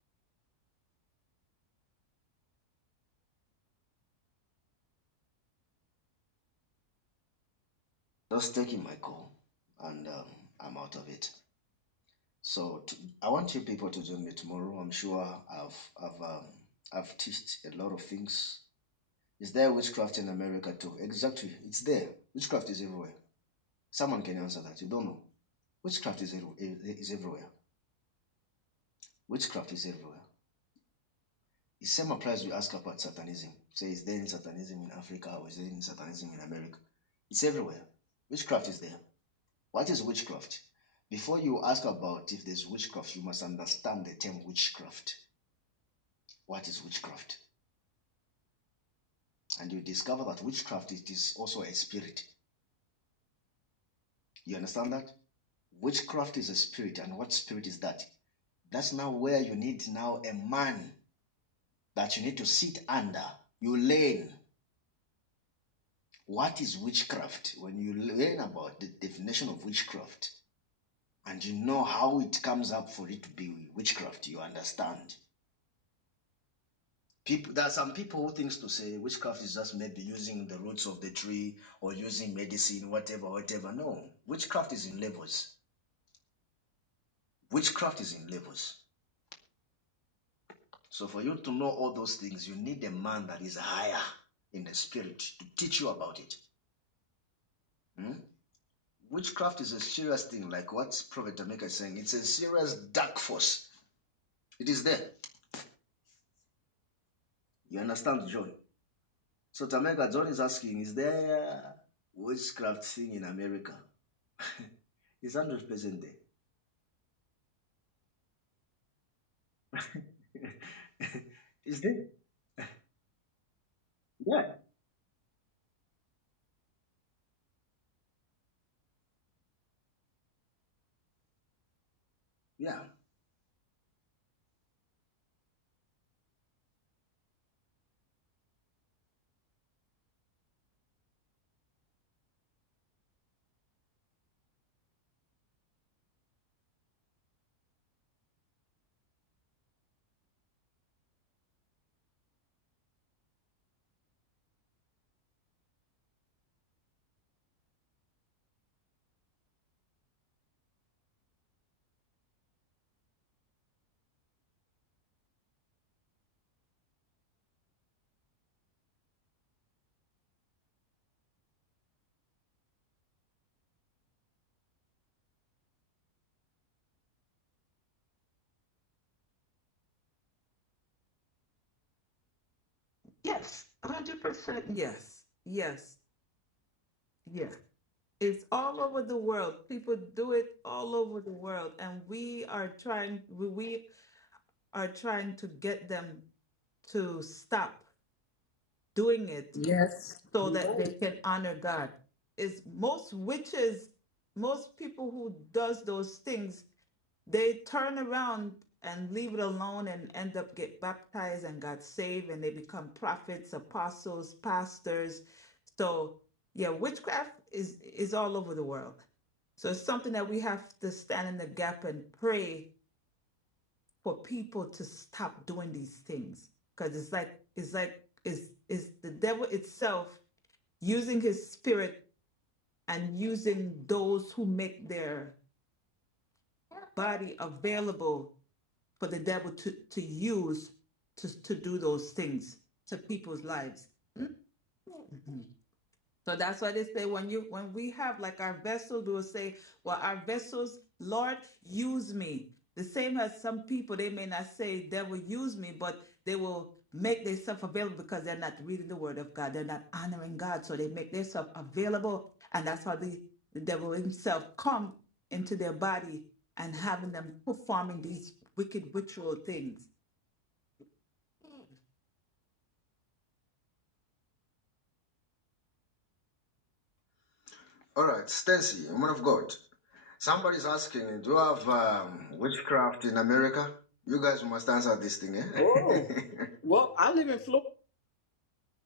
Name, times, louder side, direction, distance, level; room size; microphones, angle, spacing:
voice 1, 8.3-9.3 9.8-11.2 12.4-16.5 16.9-18.6 19.4-23.1 23.9-25.2 25.8-27.5 29.3-30.2 31.8-36.7 37.3-37.8 38.3-39.0 39.7-40.6 41.1-45.1 46.5-47.2 49.6-52.1 54.5-55.0 55.7-57.9 58.7-60.9 62.0-63.3 63.6-64.4 66.3-70.1 71.3-75.0 77.3-85.5 87.5-88.7 90.9-94.2 94.5-95.3 95.6-96.2 98.0-98.2 99.1-103.6 104.6-105.0 105.5-105.6 107.7-108.5 109.5-111.8 112.2-113.8 114.4-114.7 115.2-116.1 119.7-120.0 120.3-121.2 121.7-122.0 122.6-122.7 124.3-124.5 132.6-132.9 277.5-277.6 278.0-279.5 279.9-283.7 284.1-285.6 285.9-286.2, left 4 dB, 90° left, 2.9 m, -34 dB
voice 2, 183.2-185.2 185.5-185.9 187.3-187.6 188.2-194.1 194.7-196.2 196.9-197.7 199.0-199.4 200.3-201.9 202.4-203.9 204.4-206.6 207.3-208.5 208.8-215.5 215.8-216.1 216.5-218.9 219.6-222.6 224.0-226.4 226.8-227.3 227.6-227.9 228.2-228.4 228.7-230.2 230.8-231.9 232.9-235.3 236.7-238.3 239.0-240.7 241.2-242.5 242.9-243.8 244.2-244.3 244.9-245.5 246.3-252.4 252.8-256.0 256.3-256.7 256.9-262.2 262.5-263.2 263.5-264.9 265.3-266.2 266.6-268.3 268.6-269.8 271.4-271.7, left 1 dB, ahead, 1.9 m, -35 dB
voice 3, 199.6-200.2 200.4-200.8 285.5-286.1 286.6-287.6, left 4 dB, 20° left, 0.3 m, -27 dB
23.0 x 9.8 x 3.4 m
omnidirectional pair, 1.7 m